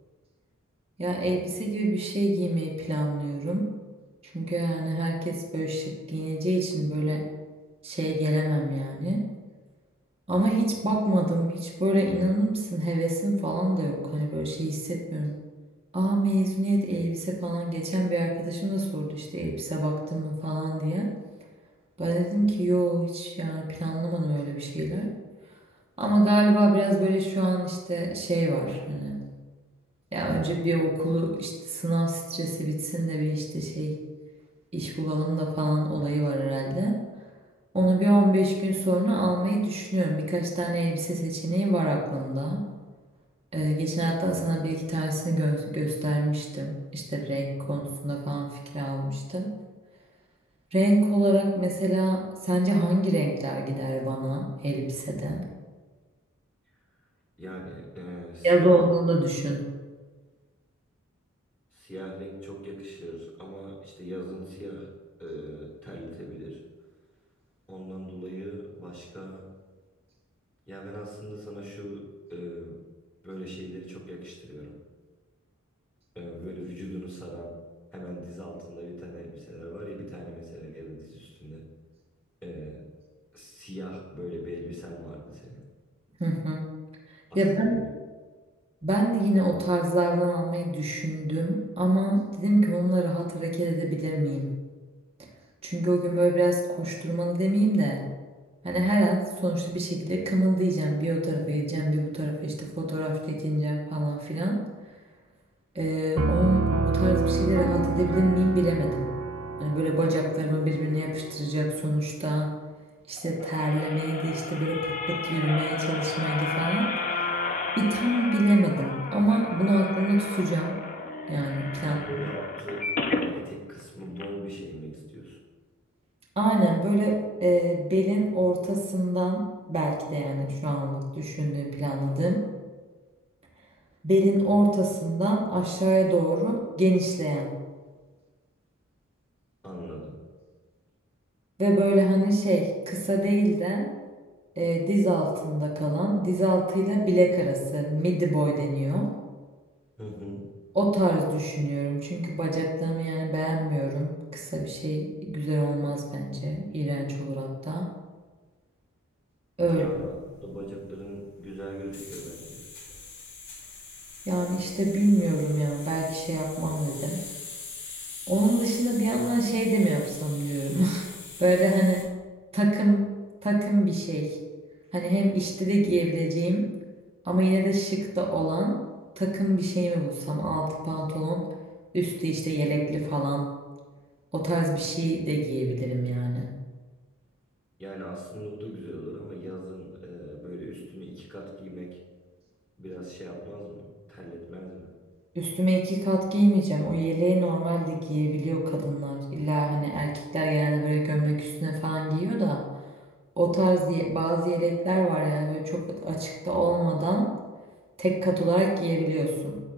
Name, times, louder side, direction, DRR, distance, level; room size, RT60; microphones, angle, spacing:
voice 1, 1.0-3.7 4.3-7.2 7.8-9.2 10.3-15.3 15.9-21.1 22.0-25.1 26.0-29.2 30.1-34.0 34.7-36.9 37.7-42.6 43.5-49.5 50.7-55.4 58.4-59.6 86.2-86.6 87.3-87.8 88.8-94.5 95.6-98.0 98.6-104.6 105.7-109.1 109.6-112.5 113.1-116.9 117.8-120.7 121.3-122.0 126.4-132.4 134.0-137.5 141.6-143.9 144.6-149.1 150.7-157.9 159.6-159.9 164.3-167.2 168.3-171.1 171.4-172.0 172.5-173.0 173.4-174.4 174.9-176.7 177.2-178.7 179.2-181.4 181.9-183.5 184.3-186.5 195.3-202.6 203.4-207.3 208.0-209.6, right 1 dB, 25° right, -1 dB, 1.1 m, -25 dB
voice 2, 57.4-58.8 61.7-64.9 65.2-66.6 67.7-69.5 70.7-72.0 72.3-72.8 73.2-74.8 76.2-77.6 77.9-81.6 82.4-82.8 83.3-85.6 87.3-87.9 121.8-125.4 139.6-140.2 150.0-150.4 159.7-160.2 160.4-162.7 187.8-192.0 192.8-194.9, equal, 10° left, -6 dB, 1.7 m, -40 dB
Piano, 106.2-111.7, right 4 dB, 80° right, 0.5 m, -28 dB
sound 1, 113.1-123.3 123.8-123.9 124.2-124.3, left 3 dB, 35° left, 0.6 m, -32 dB
sound 2, 159.7-172.1, left 4 dB, 55° left, 2.4 m, -43 dB
9.2 x 8.9 x 2.4 m, 1.4 s
head